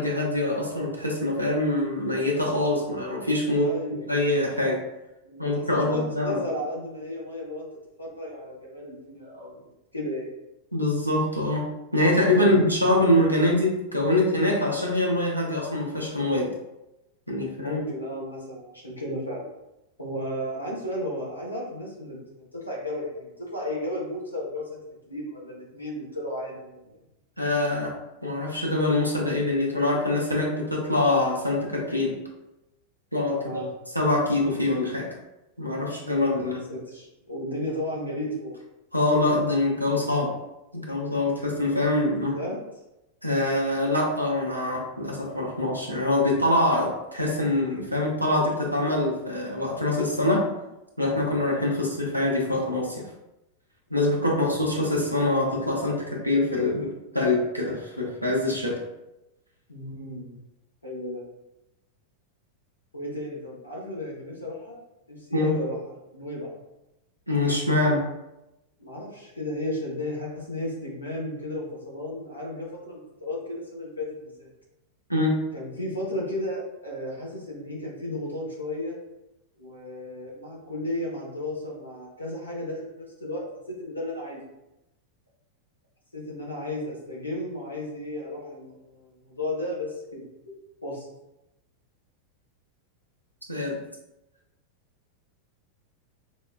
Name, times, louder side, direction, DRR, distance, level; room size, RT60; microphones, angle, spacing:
voice 1, 0.0-3.7 4.1-4.8 5.4-6.4 10.7-11.7 11.9-16.5 17.3-17.8 27.4-27.9 28.2-32.1 33.1-33.4 33.9-35.1 35.6-36.6 38.9-40.3 40.7-42.3 43.2-50.5 51.0-53.0 53.9-58.8 65.3-65.5 67.3-68.0 75.1-75.3 93.5-93.8, left 1 dB, 90° right, -2 dB, 0.7 m, -24 dB
voice 2, 3.5-4.0 5.2-7.7 8.0-9.6 9.9-10.3 12.4-12.7 17.4-19.4 20.0-27.0 33.3-33.7 36.4-38.6 42.3-42.6 59.7-60.4 60.8-61.2 62.9-64.8 65.1-66.5 68.8-74.5 75.5-79.0 79.6-84.5 86.1-90.3 90.8-91.1, left 1 dB, 85° left, -4 dB, 1.0 m, -34 dB
5.1 x 2.3 x 2.3 m, 0.94 s
figure-of-eight pair, 90°, 0 cm